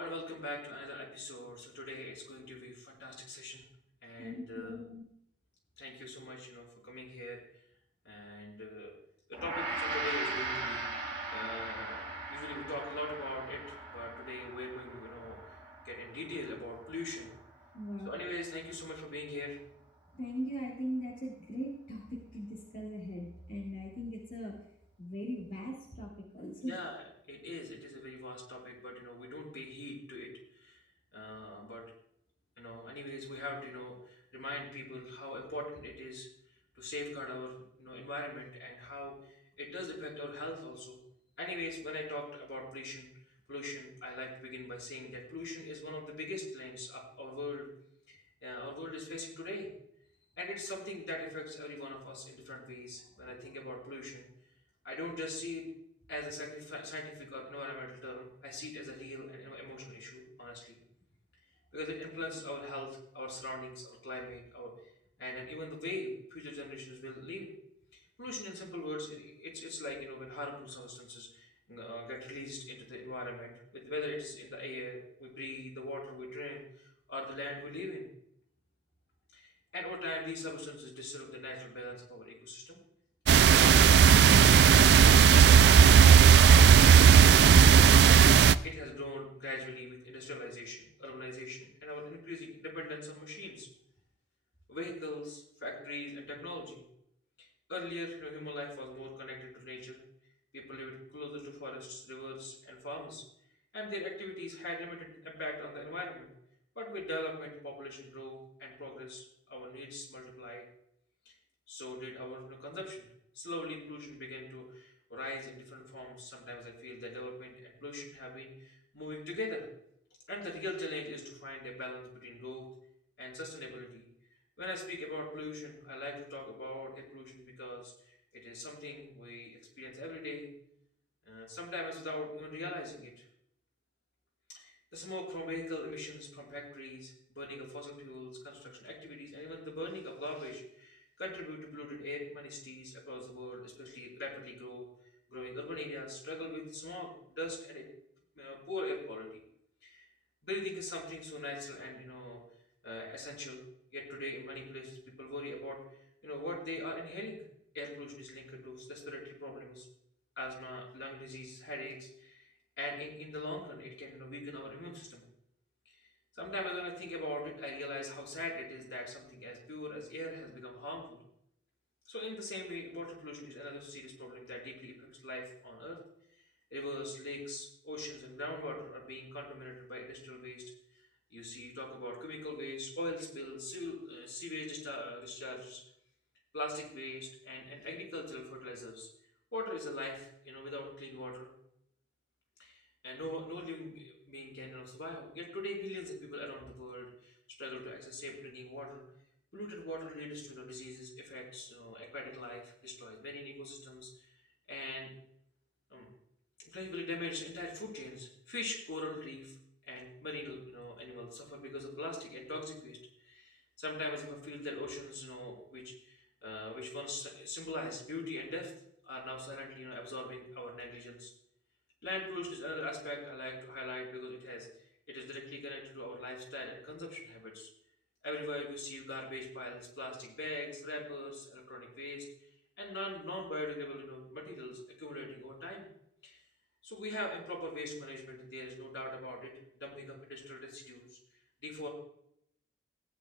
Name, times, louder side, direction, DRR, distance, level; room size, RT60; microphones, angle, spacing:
voice 1, 0.0-3.6 4.0-4.8 5.8-7.6 8.0-8.9 9.3-15.6 15.8-17.3 18.0-19.6 26.6-30.8 31.1-31.8 32.6-36.3 36.7-41.0 41.4-43.1 43.5-47.7 48.1-49.7 50.4-54.3 54.8-55.6 56.1-60.8 61.7-64.7 65.2-67.5 67.9-78.0 79.3-82.8 83.2-88.1 88.6-93.7 94.7-96.8 97.4-100.0 100.5-103.2 103.7-106.3 106.7-110.6 111.2-111.3 111.7-113.0 113.3-119.6 120.3-122.7 123.2-124.1 124.6-130.5 131.2-133.2 134.5-144.9 145.3-147.8 148.4-149.4 149.8-150.1 150.4-152.4 152.8-153.6 153.9-157.4 157.7-159.8 160.4-162.5 162.8-165.2 166.3-171.2 172.1-176.0 176.3-176.4 176.7-180.6 181.0-185.8 186.5-189.1 189.5-191.5 192.6-199.0 199.5-204.3 204.7-205.1 205.9-206.1 206.6-209.5 209.9-213.0 213.3-218.7 219.0-221.3 222.0-224.7 225.1-227.7 228.2-232.2 232.8-235.9 236.2-236.4 236.8-241.2 241.6-241.9, left 1 dB, 75° left, -2 dB, 4.6 m, -42 dB
voice 2, 4.2-5.0 17.7-18.1 20.1-24.6 25.0-26.8 53.2-53.5, equal, 45° left, -6 dB, 2.1 m, -40 dB
Gong, 9.3-18.7, right 2 dB, 30° right, 5.4 m, -40 dB
sound 1, 83.3-88.6, right 7 dB, 60° right, 0.3 m, -17 dB
18.0 x 10.0 x 2.4 m, 0.70 s
head